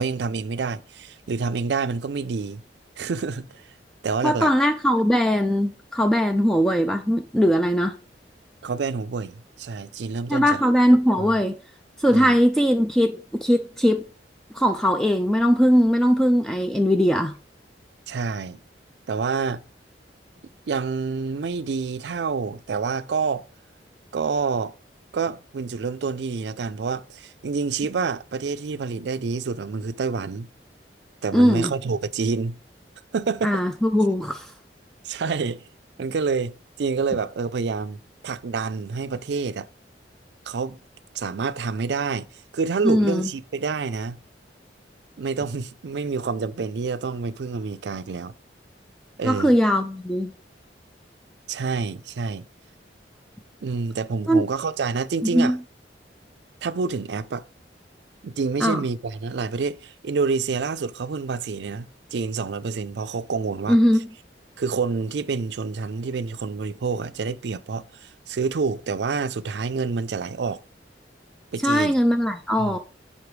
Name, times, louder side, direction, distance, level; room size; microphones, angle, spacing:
voice 1, 0.0-2.6 3.0-3.7 4.0-4.5 8.6-10.6 11.2-11.3 12.1-12.4 18.1-18.6 19.1-19.6 20.7-23.4 24.1-24.7 25.1-30.5 31.2-32.6 33.1-33.6 35.0-35.6 36.0-39.7 40.5-40.8 41.1-44.2 45.2-48.3 49.2-49.5 51.5-52.4 53.6-55.6 56.6-57.4 58.2-63.8 64.6-70.6 71.5-71.9 72.6-72.8, right 4 dB, 70° right, 0.4 m, -28 dB
voice 2, 4.2-8.0 10.3-11.6 12.0-14.0 14.5-17.3 31.3-31.7 33.4-34.5 42.8-43.3 49.2-50.3 54.3-54.4 55.3-55.6 58.6-58.8 63.7-64.1 71.6-72.8, equal, 5° left, 0.4 m, -20 dB
5.6 x 4.7 x 4.9 m
head